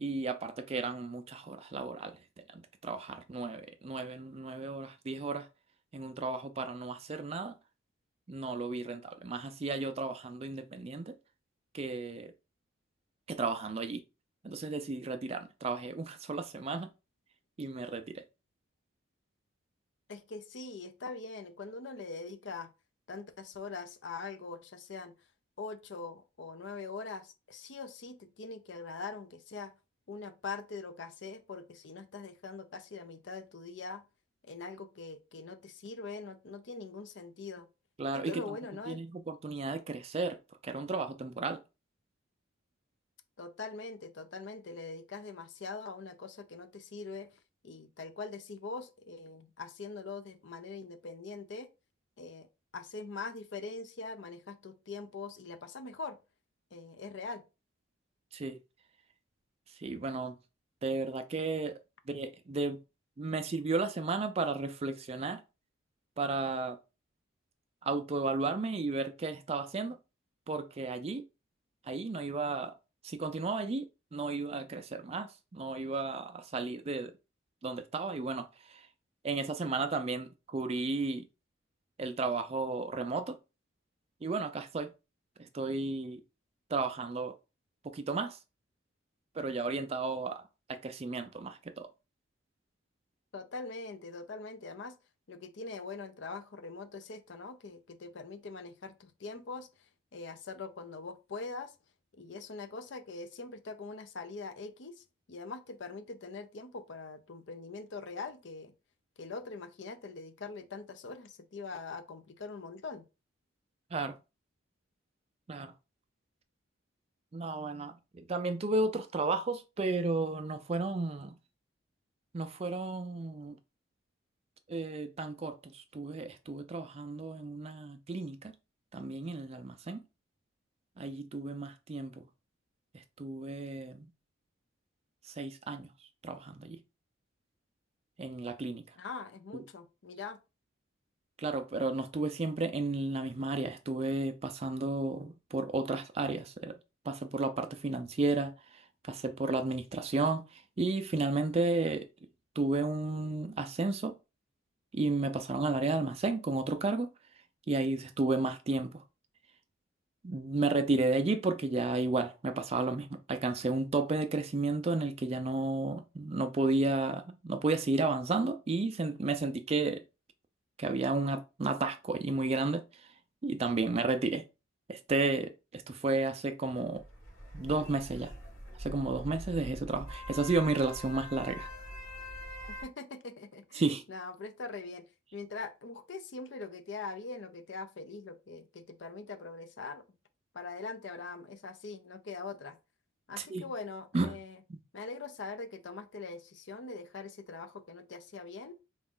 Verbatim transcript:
Y aparte que eran muchas horas laborales, tenían que trabajar nueve, nueve, nueve horas, diez horas en un trabajo para no hacer nada, no lo vi rentable. Más hacía yo trabajando independiente que, que trabajando allí. Entonces decidí retirarme. Trabajé una sola semana y me retiré. Es que sí, está bien. Cuando uno le dedica tantas horas a algo, ya sean ocho o nueve horas, sí o sí te tiene que agradar, aunque sea una parte de lo que haces, porque si no estás dejando casi la mitad de tu día en algo que, que no te sirve, no, no tiene ningún sentido. Claro, y Esto es que lo bueno, tampoco ¿no? tienes oportunidad de crecer, porque era un trabajo temporal. Totalmente, totalmente. Le dedicas demasiado a una cosa que no te sirve y tal cual decís vos, eh, haciéndolo de manera independiente, eh, haces más diferencia, manejas tus tiempos y la pasás mejor. Eh, es real. Sí, sí, bueno, de verdad que de, de- me sirvió la semana para reflexionar, para autoevaluarme y ver qué estaba haciendo, porque allí, ahí no iba, si continuaba allí, no iba a crecer más, no iba a salir de donde estaba. Y bueno, en esa semana también cubrí el trabajo remoto. Y bueno, acá estoy. Estoy trabajando un poquito más, pero ya orientado a- al crecimiento más que todo. Totalmente, totalmente. Además, lo que tiene de bueno el trabajo remoto es esto, ¿no? Que, que te permite manejar tus tiempos, eh, hacerlo cuando vos puedas, y es una cosa que siempre está como una salida X, y además te permite tener tiempo para tu emprendimiento real, que, que el otro, imagínate, el dedicarle tantas horas se te iba a complicar un montón. Claro, claro. No, bueno, también tuve otros trabajos, pero no fueron, no fueron eh, tan cortos. Tuve, estuve trabajando en una clínica, también en el almacén. Allí tuve más tiempo. Estuve seis años trabajando allí, en la clínica. Ah, es mucho, mirá. Claro, pero no estuve siempre en la misma área, estuve pasando por otras áreas. eh, Pasé por la parte financiera, pasé por la administración y finalmente tuve un ascenso y me pasaron al área de almacén con otro cargo y ahí estuve más tiempo. Me retiré de allí porque ya igual me pasaba lo mismo. Alcancé un tope de crecimiento en el que ya no, no podía, no podía seguir avanzando y sen- me sentí que, que había un, a- un atasco allí muy grande y también me retiré. Este, esto fue hace como dos meses ya. Hace como dos meses dejé ese trabajo. Esa ha sido mi relación más larga. Sí, No, pero está re bien. Mientras busques siempre lo que te haga bien, lo que te haga feliz, lo que, que te permita progresar, para adelante, Abraham, es así, no queda otra. Así que sí. bueno, eh, me alegro saber de que tomaste la decisión de dejar ese trabajo que no te hacía bien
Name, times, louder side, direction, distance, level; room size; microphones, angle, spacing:
voice 1, 0.0-2.2 2.5-5.5 5.9-7.5 8.3-11.1 11.7-12.3 13.3-14.0 14.4-16.9 17.6-18.2 38.0-38.6 38.9-40.4 40.6-41.6 58.3-58.6 59.8-60.3 60.8-61.7 62.1-62.8 63.2-65.4 66.2-66.8 67.8-70.0 70.5-71.2 71.8-72.7 73.0-73.8 74.1-77.1 77.6-78.9 79.2-81.3 82.0-83.4 84.2-84.9 85.4-86.2 86.7-87.3 87.8-88.4 89.3-91.9 113.9-114.2 115.5-115.7 117.3-121.4 122.3-123.6 124.7-128.5 128.9-130.0 131.0-132.2 132.9-134.1 135.2-135.9 136.2-136.8 138.2-138.8 139.5-139.6 141.4-146.8 147.0-152.1 152.6-154.1 154.9-157.1 157.7-159.0 160.2-170.0 170.8-173.1 173.4-174.4 174.9-177.0 177.5-178.3 178.7-181.7 183.7-184.0 193.4-193.6 194.1-194.4 194.7-194.8, right 3 dB, 30° right, 0.3 m, -33 dB
voice 2, 20.1-22.7 23.1-25.1 25.6-29.7 30.1-34.0 34.4-37.7 38.1-39.0 43.4-47.4 47.6-51.7 52.2-52.5 52.7-56.2 56.7-57.4 93.3-95.0 95.3-99.7 100.1-101.7 102.1-108.7 109.2-113.0 139.0-140.4 182.8-183.8 184.1-185.1 185.3-190.0 190.5-192.8 193.3-194.6 194.9-198.8, left 4 dB, 65° left, 0.5 m, -42 dB
sound 1, 176.9-182.8, left 1 dB, 80° left, 2.4 m, -44 dB
3.9 x 2.4 x 3.6 m
head